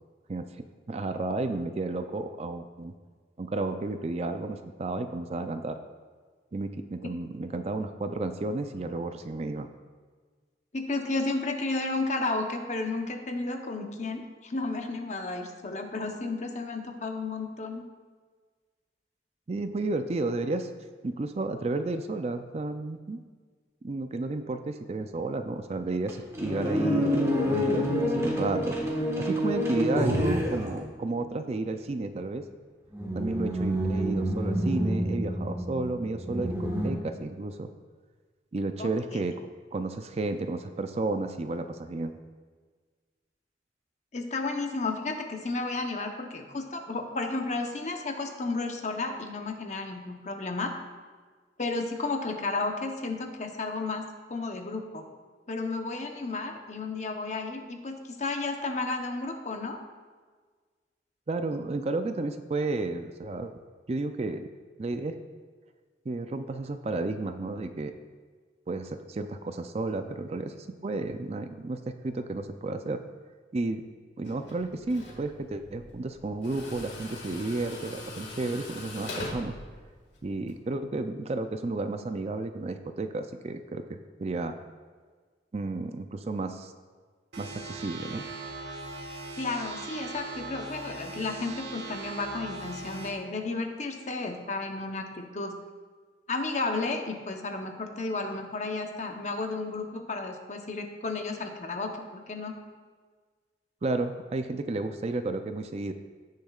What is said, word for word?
Fíjate, agarraba y me metía de loco a un, a un karaoke, me pedía algo, me sentaba y comenzaba a cantar. Y me, qui- me, tom- me cantaba unas cuatro canciones y ya luego recién me iba. ¿Y crees que yo siempre he querido ir a un karaoke, pero nunca he tenido con quién y no me he animado a ir sola, pero siempre se me ha antojado un montón? Y es muy divertido, deberías incluso atreverte a ir sola. O sea, no, que no te importe si te ven sola, ¿no? O sea, la idea es llegar ahí, puedes divertirte un rato. Así como hay actividades, ¿no? Como, como otras de ir al cine, tal vez. También lo he hecho, he ido solo al cine, he viajado solo, me he ido solo a discotecas incluso. Y lo chévere es que Ok. co- conoces gente, conoces personas y igual la pasas bien. Está buenísimo. Fíjate que sí me voy a animar porque justo, o- por ejemplo, al cine sí acostumbro ir sola y no me genera ningún problema, pero sí como que el karaoke siento que es algo más como de grupo. Pero me voy a animar y un día voy a ir y pues quizá ya hasta me haga de un grupo, ¿no? Claro, en karaoke también se puede, o sea, yo digo que la idea es que rompas esos paradigmas, ¿no? De que puedes hacer ciertas cosas sola, pero en realidad sí se puede, no, hay- no está escrito que no se pueda hacer. Y, y lo más probable es que sí, puedes que te juntes con un grupo, la gente se divierte, la pasan chévere, conoces nuevas personas. Y creo que, claro, que es un lugar más amigable que una discoteca, así que creo que sería mm, incluso más, más accesible, ¿no? Claro, sí, exacto. Y creo que la gente pues también va con intención de, de divertirse, está en una actitud amigable y pues a lo mejor te digo, a lo mejor ahí hasta me hago de un grupo para después ir con ellos al karaoke, ¿por qué no? Claro, hay gente que le gusta ir al karaoke muy seguido.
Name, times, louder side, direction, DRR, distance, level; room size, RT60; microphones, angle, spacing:
voice 1, 0.9-2.9 3.4-5.8 6.5-9.7 19.5-20.7 21.0-23.2 23.8-27.2 27.5-32.4 33.1-37.7 38.5-39.3 39.7-42.1 61.3-63.5 63.9-64.5 64.8-65.1 66.1-67.9 68.7-70.5 70.8-71.8 72.0-73.0 73.5-73.8 74.2-79.5 80.2-84.6 85.5-86.7 87.4-88.2 103.8-105.9, right 2 dB, 35° right, 8 dB, 0.4 m, -32 dB
voice 2, 10.7-17.8 38.8-39.2 44.1-50.7 51.6-55.1 55.5-59.8 89.4-95.5 96.3-102.6, left 3 dB, 40° left, 4 dB, 0.8 m, -33 dB
horror theme, 26.1-31.2 32.2-32.3 32.9-36.9, equal, 15° right, 1.4 m, -28 dB
Tools, 74.2-80.5, left 2 dB, 85° left, 1.9 m, -42 dB
sound 1, 87.3-93.1, right 3 dB, 80° right, 1.6 m, -40 dB
16.5 x 6.6 x 2.4 m, 1.5 s
head